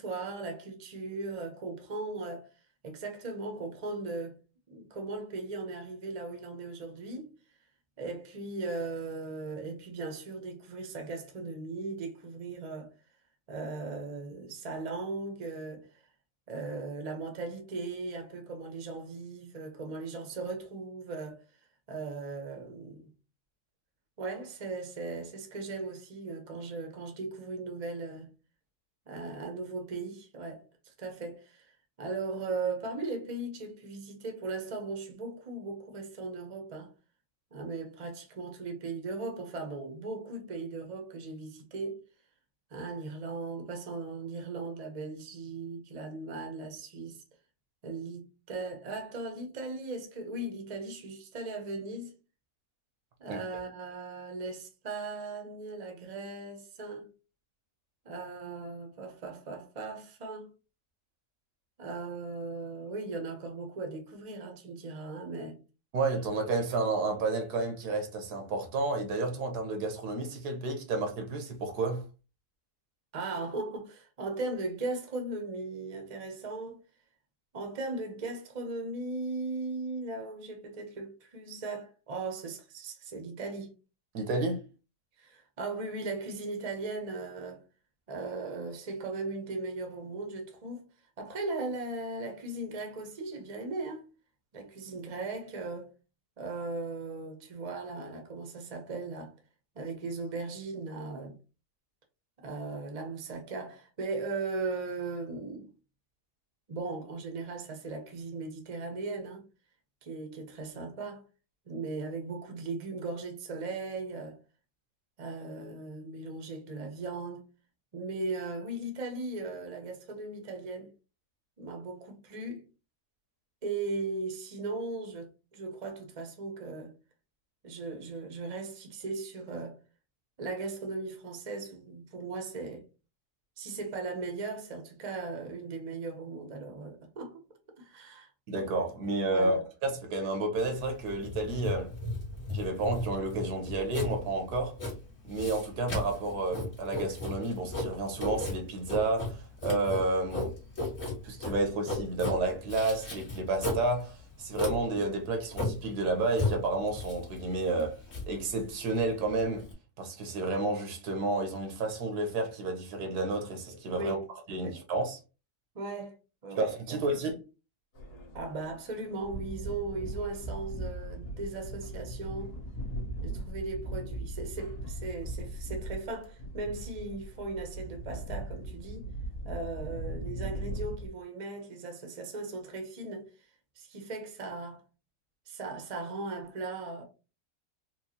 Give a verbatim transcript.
l'histoire, la culture, euh, comprendre euh, exactement, comprendre euh, comment le pays en est arrivé là où il en est aujourd'hui. Et puis, euh, et puis bien sûr, découvrir sa gastronomie, découvrir euh, euh, sa langue, euh, euh, la mentalité, un peu comment les gens vivent, euh, comment les gens se retrouvent. euh, euh, ouais, c'est, c'est, c'est ce que j'aime aussi euh, quand je, quand je découvre une nouvelle, euh, un, un nouveau pays. Ouais, tout à fait. Alors, euh, parmi les pays que j'ai pu visiter pour l'instant, bon, je suis beaucoup, beaucoup restée en Europe, hein. Ah, mais pratiquement tous les pays d'Europe, enfin bon, beaucoup de pays d'Europe que j'ai visités, hein, l'Irlande, passant en Irlande, la Belgique, l'Allemagne, la Suisse, l'Italie. Attends, l'Italie, est-ce que... Oui, l'Italie, je suis juste allée à Venise, Ok. euh, l'Espagne, la Grèce, euh, paf, paf, paf, paf. Euh, oui, il y en a encore beaucoup à découvrir, hein, tu me diras, hein, mais... Ouais, t'en as quand même fait un, un panel quand même qui reste assez important. Et d'ailleurs, toi, en termes de gastronomie, c'est quel pays qui t'a marqué le plus et pourquoi? Ah, en, en termes de gastronomie, intéressant. En termes de gastronomie, là où j'ai peut-être le plus à... Oh, ce serait, ce serait- c'est l'Italie. L'Italie? Ah oui, oui, la cuisine italienne, euh, euh, c'est quand même une des meilleures au monde, je trouve. Après, la, la- la cuisine grecque aussi, j'ai bien aimé, hein. La cuisine grecque, euh, euh, tu vois, là, là, comment ça s'appelle, là, avec les aubergines, là, euh, la moussaka. Mais euh, bon, en général, ça, c'est la cuisine méditerranéenne, hein, qui est, qui est très sympa, mais avec beaucoup de légumes gorgés de soleil. euh, euh, mélangé avec de la viande. Mais euh, oui, l'Italie, euh, la gastronomie italienne m'a beaucoup plu. Et sinon, je, je crois de toute façon que je, je, je reste fixée sur euh, la gastronomie française. Où pour moi, c'est, si c'est pas la meilleure, c'est en tout cas euh, une des meilleures au monde. Alors, euh, D'accord. Mais euh, en voilà. tout cas, ça fait quand même un beau panel. C'est vrai que l'Italie, euh, j'ai mes parents qui ont eu l'occasion d'y aller, moi pas encore. Mais en tout cas, par rapport euh, à la gastronomie, bon, ce qui revient souvent, c'est les pizzas, euh, tout ce qui va être aussi évidemment la glace, les, les pastas. C'est vraiment des, des plats qui sont typiques de là-bas et qui apparemment sont entre guillemets euh, exceptionnels quand même. Parce que c'est vraiment justement, ils ont une façon de le faire qui va différer de la nôtre et c'est ce qui va vraiment Oui, marquer une différence. ouais, ouais, Tu as ouais, tout à ressenti toi fait. aussi? Ah bah absolument, oui, ils ont, ils ont un sens euh, des associations, de trouver des produits. C'est c'est- c'est- c'est- c'est très fin. Même s'ils font une assiette de pasta, comme tu dis, euh, les ingrédients qu'ils vont y mettre, les associations, elles sont très fines, ce qui fait que ça, ça, ça rend un plat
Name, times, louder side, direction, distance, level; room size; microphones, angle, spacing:
voice 1, 0.0-2.5 2.8-4.4 4.7-7.3 8.0-12.9 13.5-15.9 16.5-21.4 21.9-23.1 24.2-28.3 29.1-31.7 32.0-36.9 37.5-42.0 42.7-47.2 47.8-52.1 53.2-57.1 58.0-60.5 61.8-65.6 73.1-76.8 77.5-83.7 85.2-87.6 88.1-90.9 91.2-94.0 94.5-95.9 96.4-99.3 99.7-101.4 102.4-105.7 106.7-109.5 110.0-111.2 111.7-114.4 115.2-117.4 117.9-120.9 121.6-122.6 123.6-126.9 127.6-129.8 130.4-132.9 133.6-137.4 137.8-138.3 139.3-139.6 164.0-164.2 164.6-164.8 165.7-166.1 166.4-167.0 168.3-172.6 173.2-179.1 179.4-183.3 183.8-184.8 185.5-187.0, right 3 dB, 35° right, 0.7 m, -38 dB
voice 2, 65.9-72.0 84.1-84.6 138.5-141.9 142.5-144.8 145.2-150.5 151.2-158.0 158.3-159.7 160.0-164.2 164.5-165.2 166.6-167.4, right 2 dB, 80° right, 1.4 m, -31 dB
Writing, 140.6-159.7, left 2 dB, 45° left, 1.9 m, -36 dB
sound 1, 168.0-181.1, right 1 dB, 75° left, 1.7 m, -39 dB
4.5 x 2.3 x 2.8 m
omnidirectional pair, 1.7 m